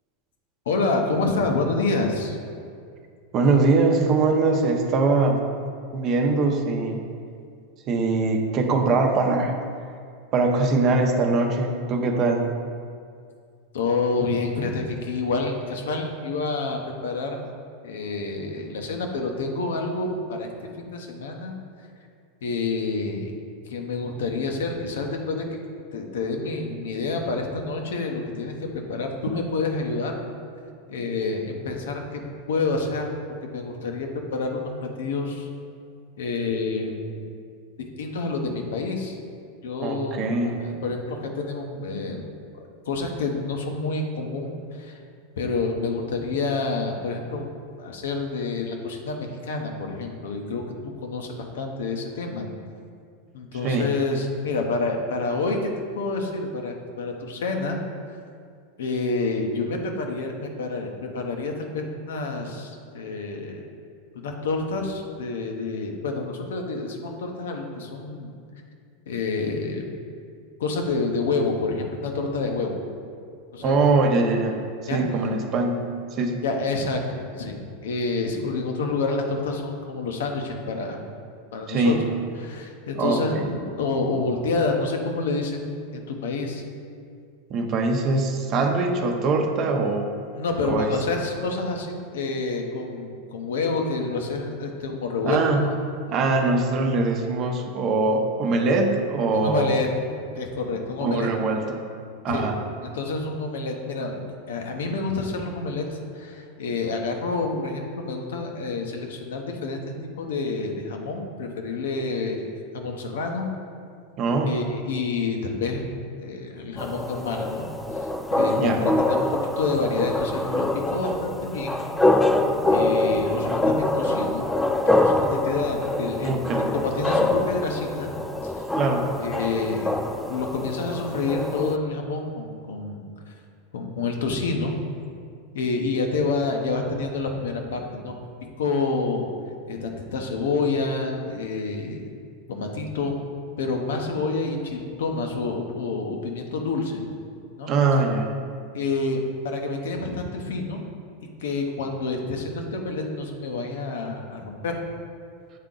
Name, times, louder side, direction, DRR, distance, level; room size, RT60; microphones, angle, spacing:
voice 1, 0.7-2.4 13.7-17.5 17.8-20.5 20.8-21.5 22.4-23.3 23.7-25.6 25.9-30.1 30.9-32.2 32.5-35.5 36.2-37.2 37.8-39.2 39.6-42.3 42.9-45.0 45.4-47.5 47.8-50.6 51.0-52.5 53.3-55.6 56.0-57.8 58.8-63.6 64.1-68.4 69.1-69.8 70.6-72.8 73.5-73.8 74.9-75.0 76.4-81.0 81.5-82.1 82.4-86.6 90.4-95.7 99.3-99.9 100.4-101.3 102.3-102.5 102.8-112.5 112.7-113.5 114.4-115.8 116.2-117.7 118.0-118.1 118.3-121.8 122.7-124.5 125.0-126.3 126.7-128.1 128.4-128.5 129.2-129.9 130.3-133.1 133.7-134.7 135.5-138.1 138.6-139.3 139.7-142.1 142.5-143.2 143.6-147.1 147.6-147.7 148.7-150.8 151.4-154.8, left 3 dB, 80° left, 3 dB, 0.7 m, -28 dB
voice 2, 3.3-5.4 5.9-7.1 7.9-9.6 10.3-12.5 39.8-40.7 53.6-53.9 73.6-75.9 76.2-76.4 81.7-82.1 82.9-83.5 87.5-90.1 90.6-90.9 95.3-95.6 96.1-99.8 101.0-101.9 102.2-102.6 114.2-114.5 118.6-118.8 126.2-126.8 128.8-129.1 147.7-148.4, right 3 dB, 40° right, 4 dB, 0.7 m, -22 dB
sound 1, 116.8-131.8, left 2 dB, 5° left, 0.3 m, -25 dB
7.5 x 3.6 x 3.8 m, 2.2 s
hypercardioid pair, 115°, 0 cm